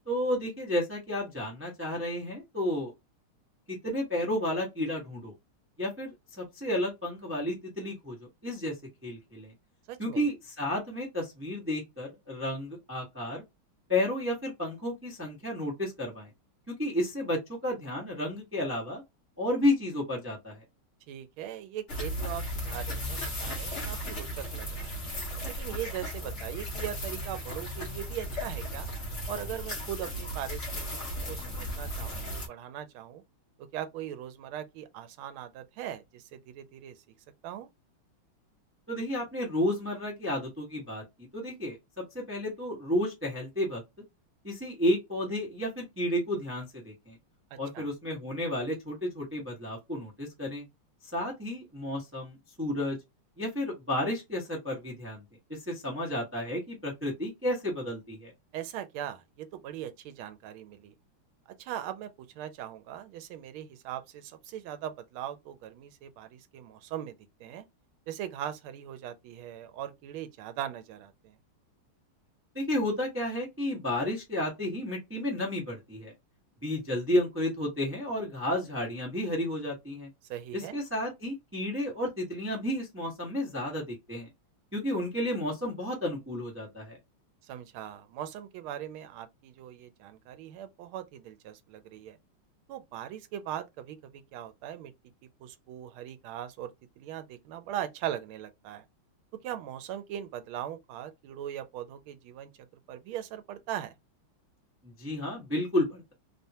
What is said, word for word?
तो देखिए, जैसा कि आप जानना चाह रहे हैं, तो कितने पैरों वाला कीड़ा ढूंढो या फिर सबसे अलग पंख वाली तितली खोजो, इस जैसे खेल खेलें। सच क्योंकि में? साथ में तस्वीर देखकर रंग, आकार, पैरों या फिर पंखों की संख्या नोटिस करवाएं। क्योंकि इससे बच्चों का ध्यान रंग के अलावा और भी चीजों पर जाता है। ठीक है, ये खेल जो आप सुझा रहे हैं, बताएँ, काफ़ी रोचक लग रहा है। लेकिन ये जैसे बताइए कि यह तरीका बड़ों के लिए भी अच्छा है क्या? और अगर मैं खुद अपनी पारिस्थितिकी को समझना चाहूँ, बढ़ाना चाहूँ, तो क्या कोई रोज़मर्रा की आसान आदत है, जिससे धीरे-धीरे सीख सकता हूँ? तो देखिए, आपने रोजमर्रा की आदतों की बात की, तो देखिए सबसे पहले तो रोज टहलते वक्त किसी एक पौधे या फिर कीड़े को ध्यान से देखें और फिर अच्छा, उसमें होने वाले छोटे छोटे बदलाव को नोटिस करें। साथ ही मौसम, सूरज या फिर बारिश के असर पर भी ध्यान दें। इससे समझ आता है कि प्रकृति कैसे बदलती है। ऐसा क्या? ये तो बड़ी अच्छी जानकारी मिली। अच्छा, अब मैं पूछना चाहूँगा, जैसे मेरे हिसाब से सबसे ज़्यादा बदलाव तो गर्मी से बारिश के मौसम में दिखते हैं, जैसे घास हरी हो जाती है और कीड़े ज़्यादा नज़र आते हैं। देखिए, होता क्या है कि बारिश के आते ही मिट्टी में नमी बढ़ती है, बीज जल्दी अंकुरित होते हैं और घास झाड़ियां भी हरी हो जाती हैं। सही है। इसके साथ ही कीड़े और तितलियां भी इस मौसम में ज्यादा दिखते हैं, क्योंकि उनके लिए मौसम बहुत अनुकूल हो जाता है। समझा। मौसम के बारे में आपकी जो ये जानकारी है बहुत ही दिलचस्प लग रही है। तो बारिश के बाद कभी-कभी क्या होता है, मिट्टी की खुशबू, हरी घास और तितलियां देखना बड़ा अच्छा लगने लगता है। तो क्या मौसम के इन बदलावों का कीड़ों या पौधों के जीवन चक्र पर भी असर पड़ता है? जी हाँ, बिल्कुल पड़ता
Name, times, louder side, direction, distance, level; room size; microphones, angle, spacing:
voice 1, 0.1-2.9 3.7-5.3 5.8-8.2 8.4-8.7 9.0-9.5 10.0-13.4 13.9-16.3 16.7-19.0 19.4-20.6 38.9-41.0 41.3-43.8 44.4-47.2 47.6-50.6 51.1-53.0 53.4-55.2 55.5-58.3 72.5-76.1 76.6-80.1 80.5-84.3 84.7-87.0 104.8-106.1, left 1 dB, 15° right, 0.5 m, -32 dB
voice 2, 9.9-10.2 21.1-24.9 25.5-28.9 29.3-30.7 30.9-33.2 33.6-37.0 37.4-37.7 47.5-47.9 58.5-60.9 61.6-62.1 62.3-67.7 68.1-71.3 80.3-80.8 87.4-92.2 92.7-94.9 95.4-96.7 97.0-98.8 99.4-102.5 102.9-103.9, right 11 dB, 80° right, 1.4 m, -40 dB
sound 1, 21.9-32.5, equal, 50° left, 0.8 m, -36 dB
3.5 x 2.1 x 2.7 m
omnidirectional pair, 2.4 m